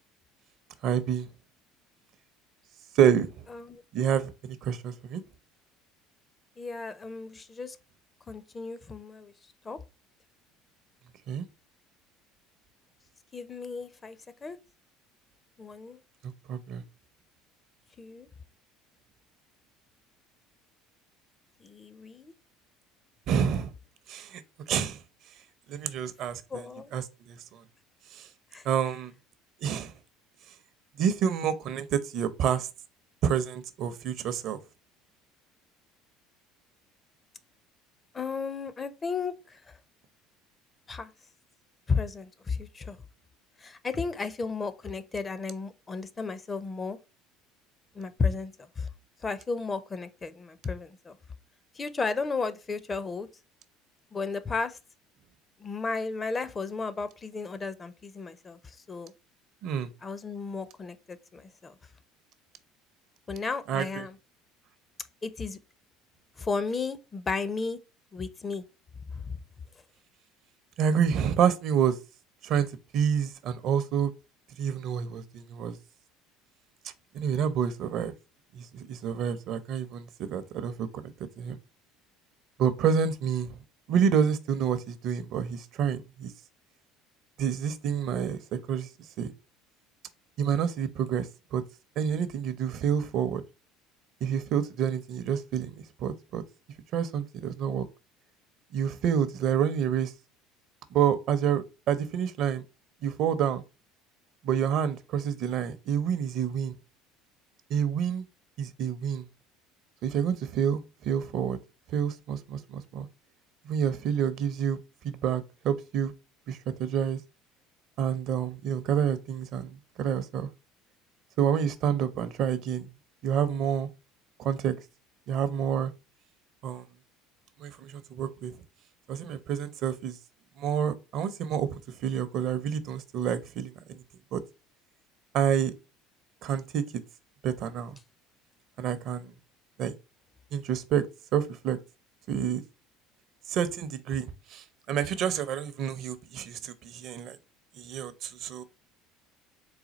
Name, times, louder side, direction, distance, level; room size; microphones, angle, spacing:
voice 1, 0.8-1.3 3.0-3.3 3.9-5.2 11.3-11.4 16.5-16.8 23.3-23.7 24.1-24.4 24.7-25.0 25.7-26.6 26.9-27.4 28.1-28.3 28.7-29.1 29.6-29.9 31.0-32.7 33.2-34.6 59.6-59.9 63.7-64.1 70.8-72.0 72.4-72.7 72.9-74.1 74.6-75.8 77.1-78.1 78.5-81.1 81.4-81.6 82.6-83.5 83.9-86.3 87.4-88.4 88.7-88.9 89.2-89.3 90.4-91.3 91.5-91.6 92.0-93.4 94.2-96.4 96.9-97.9 98.7-100.1 100.9-102.6 103.0-103.6 104.4-106.7 107.7-108.2 108.6-109.3 110.0-111.6 111.9-113.1 113.7-114.8 115.0-116.1 116.5-117.2 118.0-119.7 120.0-120.5 121.4-122.9 123.2-123.9 124.4-124.7 125.3-125.9 126.6-126.8 127.6-128.5 129.1-130.2 130.6-131.7 132.0-133.7 134.3-134.4 135.3-135.7 136.4-136.8 137.4-138.0 138.8-139.3 139.8-139.9 140.5-141.0 141.3-141.8 142.3-142.6 143.5-147.4 147.8-148.6, right 8 dB, 60° right, 0.6 m, -28 dB
voice 2, 3.5-3.8 6.6-7.8 8.3-9.3 9.6-9.8 13.3-14.6 15.6-16.0 18.0-18.3 21.6-22.3 26.5-26.9 28.5-28.6 38.1-39.8 40.9-41.1 41.9-43.0 43.6-47.0 48.0-48.9 49.2-51.2 51.8-53.3 54.1-54.8 55.6-59.1 60.0-61.7 63.3-64.2 65.2-65.6 66.4-67.8 68.1-68.6 69.1-69.4, left 4 dB, 25° left, 0.5 m, -34 dB
4.1 x 2.3 x 4.0 m
supercardioid pair, 85°, 0 cm